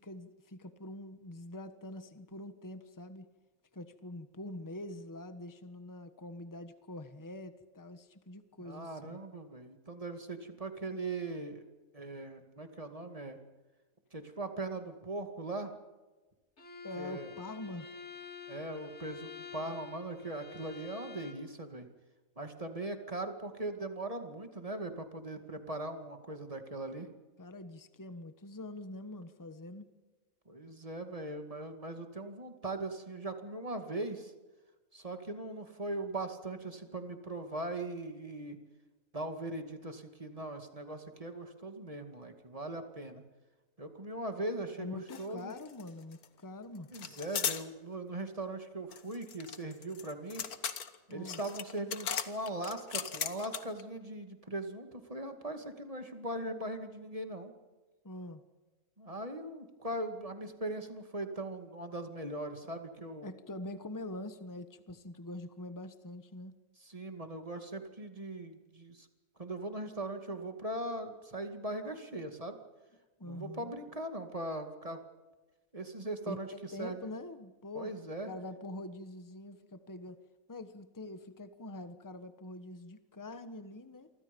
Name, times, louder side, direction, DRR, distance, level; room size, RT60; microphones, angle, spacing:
voice 1, 0.0-3.2 3.7-9.2 16.8-17.9 27.4-29.9 44.8-46.9 51.1-51.4 58.0-58.4 63.2-66.5 73.2-73.7 76.3-77.9 78.2-80.2 80.5-84.1, left 1 dB, 15° left, 10 dB, 1.2 m, -44 dB
voice 2, 8.6-11.6 11.9-13.4 14.1-15.7 17.0-17.3 18.5-21.9 22.4-27.1 30.5-34.3 34.9-38.6 39.1-43.2 43.8-45.5 46.9-50.4 51.1-57.5 59.0-63.3 66.8-69.1 69.4-72.6 73.2-75.0 75.7-77.0 77.7-78.3, right 2 dB, 25° right, 6 dB, 2.3 m, -40 dB
Bowed string instrument, 16.6-21.5, left 6 dB, 50° left, 2.7 m, -48 dB
sound 1, 45.1-45.3 45.5-46.3 46.9-47.6 48.9-53.8, left 7 dB, 80° left, 1.8 m, -37 dB
28.5 x 25.0 x 5.4 m, 1.2 s
omnidirectional pair, 1.6 m